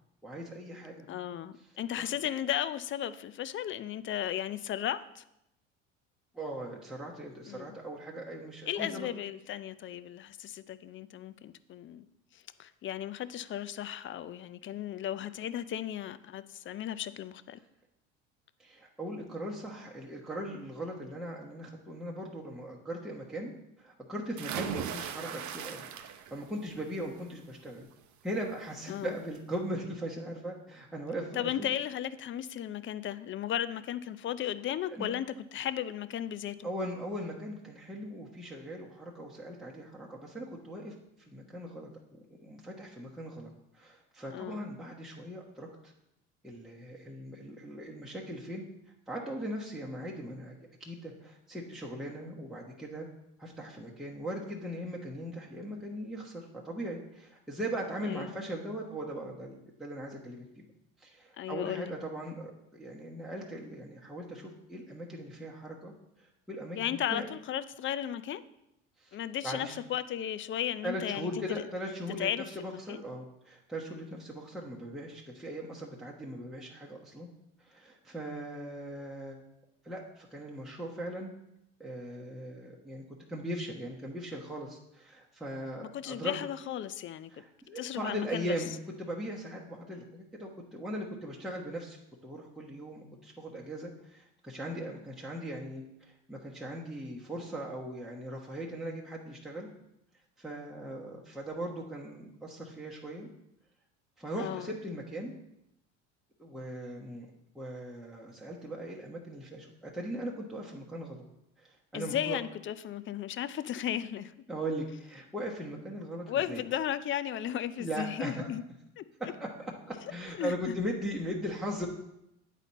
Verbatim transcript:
وعايز أي حاجة. آه، أنت حسيت إن ده أول سبب في الفشل، إن أنت يعني اتسرّعت؟ آه، اتسرّعت اتسرّعت إمم. أول حاجة أي مش إيه أول الأسباب سبب. التانية طيب اللي حسّستك إن أنت ممكن تكون يعني ما خدتش قرار صح، أو يعني كان لو هتعيدها تاني هتعملها بشكل مختلف؟ أقول القرار صح ال القرار الغلط اللي أنا اللي أنا خدته إن أنا برضه لمّا أجّرت مكان، أجّرت في مكان ما فيهوش حركة كتير أوي، فما كنتش بابيع وما كنتش باشتغل، هنا بقى حسّيت بقى آه. بالقمة الفشل عارفة، أنا واقف طَب أنت إيه اللي خلّاك اتحمّست للمكان ده، لمجرد مكان كان فاضي قدّامك والّا أنت كنت حابب المكان بذاته؟ هو الم هو المكان كان حلو وفيه شغّال وحركة وسألت عليه حركة، بس أنا كنت واقف في مكان غلط و وفاتح في مكان غلط، آه. فطبعًا بعد شوية أدركت ال الم ال ال المشاكل فين، فقعدت أقول لنفسي ما عادي ما أنا أك أكيد سِبت شغلانة وبعد كده هافتح في مكان وارد جدًا يا إمّا كان ينجح يا إمّا كان يخسر، فطبيعي. إزاي بقى أتعامل مع أيوه. الفشل دوّة، هو ده بقى ده ال ده اللي أنا عايز أكلمِك فيه بقى. أيوه أول قُل حاجة لي. طبعًا آآ يعني نقلت ال يعني حاولت أشوف إيه الأماكن اللي فيها حركة وإيه الأماكن يعني اللي أنت على فيها طول قررت تغيّر المكان؟ ما اديتش بعد ش نفْسك وقت شوية إن أنت تلات يعني شهور كده، تدر تلات شهور لقيت تتعرف نفسي في باخسر المكان؟ آه، تلات شهور لقيت نفسي باخسر ما بابيعش، كانت في أيام أصلًا بتعدّي ما بابيعش حاجة أصلًا، ف لأ، فكان المشروع فعلًا آآ يعني كنت كان بيفشل، يعني كان بيفشل خالص، ما كنتش بتبيع فأدركت حاجة خالص يعني، كنت بتصرف بعض على المكان الأيام بس. كنت بابيع ساعات بعض الحاجات كده وكنت وأنا اللي كنت باشتغل بنفسي، فكنت باروح كل يوم، ما كنتش باخد أجازة، ما كانش عندي ما كانش عندي يعني ما كانش عندي فرصة أو يعني رفاهية إن أنا أجيب حد يشتغل، ف فده برضه كان أثّر فيّا شوية، فرُحت آه. سِبت المكان وآمم وسألت بقى إيه الأماكن اللي فيها شغل، أتاريني أنا كنت واقف في المكان غلط، أنا إزاي المفروض يعني كنت واقف في مكان مش عارفة أتخيّل أقول لِك واقف في المكان الغلط واقف إزاي؟ بضهرك يعني والّا واقف لأ، إزاي؟ أنا كنت مدّي مدّي الحظ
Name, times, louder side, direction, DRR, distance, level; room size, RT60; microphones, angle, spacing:
voice 1, 0.2-1.1 1.9-2.1 6.3-9.1 18.6-23.5 23.8-27.9 28.2-31.7 34.9-35.1 36.6-40.9 41.3-45.9 46.4-48.6 49.1-50.5 50.8-53.1 53.4-60.4 61.0-65.9 66.2-67.2 69.0-69.2 69.4-69.8 70.8-77.3 77.6-79.4 79.8-81.3 81.8-83.0 83.3-86.3 87.3-88.7 89.0-92.0 92.2-99.7 100.4-103.3 104.2-105.3 106.4-107.3 107.5-111.2 111.6-112.4 114.5-116.6 117.8-118.5 119.2-119.7 120.1-121.9, right 1 dB, ahead, -4 dB, 1.1 m, -39 dB
voice 2, 1.1-5.2 7.5-7.8 8.7-12.1 12.3-17.6 28.9-29.1 31.3-35.3 35.5-36.7 44.3-44.6 58.1-58.3 61.4-61.9 66.8-68.4 69.1-71.7 72.2-73.0 85.8-87.3 87.8-88.5 104.4-104.7 111.9-114.3 116.3-118.6 119.0-119.3 120.4-120.7, left 11 dB, 35° left, 14 dB, 0.4 m, -35 dB
sound 1, 24.4-26.5 26.9-27.3 28.7-28.8 29.2-29.3, right 8 dB, 55° right, 0.7 m, -38 dB
9.0 x 4.1 x 4.1 m, 0.84 s
hypercardioid pair, 80°, 35 cm